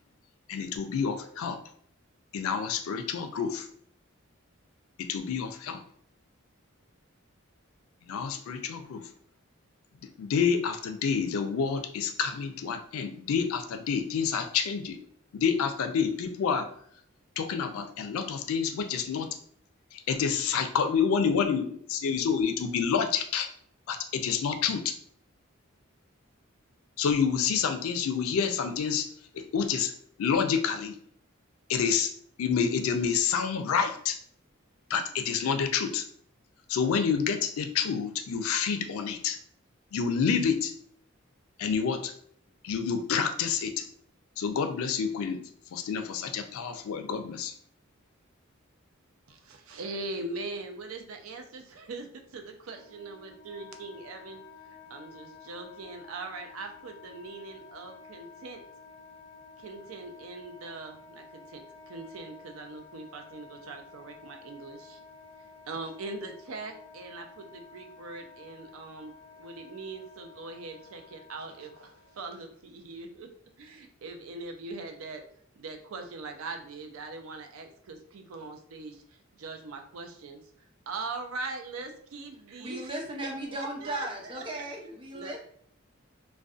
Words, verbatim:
and it will be of help in our spiritual growth. It will be of help in our spiritual growth. Day after day, the world is coming to an end. Day after day, things are changing. Day after day, people are talking about a lot of things which is not, it is psycho. We want to say so, it will be logic, but it is not truth. So you will see some things, you will hear some things which is logically, it is, you may, it may sound right, but it is not the truth. So when you get the truth, you feed on it. You live it, and you what? You, you practice it. So God bless you, Queen Faustina, for such a powerful word. God bless you. Amen. What is the answer to, to the question number three, King Evan? I'm just joking. All right, I put the meaning of content. Content in the, not content, content, because I know Queen Faustina will try to correct my English. Um, in the chat, and I put the Greek word in um, what it means, so go ahead, check it out if all of you, if any of you had that, that question like I did. I didn't want to ask because people on stage judge my questions. All right, let's keep these. We listen and we don't judge, okay? We listen.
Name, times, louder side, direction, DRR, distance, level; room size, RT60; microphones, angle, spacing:
voice 1, 0.5-1.6 2.3-3.7 5.0-5.8 8.0-9.1 10.0-15.0 15.3-16.7 17.4-19.4 19.9-23.5 23.9-24.9 27.0-29.1 29.3-29.9 30.2-31.0 31.7-32.1 32.4-34.2 34.9-36.1 36.7-39.4 39.9-40.7 41.6-42.1 42.6-43.9 44.4-45.4 45.7-47.5, left 6 dB, 85° left, 8 dB, 0.4 m, -28 dB
voice 2, 49.3-54.4 54.9-58.6 59.6-61.6 61.9-65.0 65.7-73.3 73.6-75.2 75.6-79.0 79.4-80.4 80.9-82.9 83.2-84.6 85.1-85.4, right 3 dB, 80° right, 4 dB, 0.4 m, -41 dB
Wind instrument woodwind instrument, 52.7-72.2, left 4 dB, 25° left, 0.4 m, -52 dB
voice 3, 82.6-85.4, right 1 dB, 25° right, 0 dB, 0.5 m, -36 dB
2.5 x 2.1 x 2.4 m, 0.62 s
head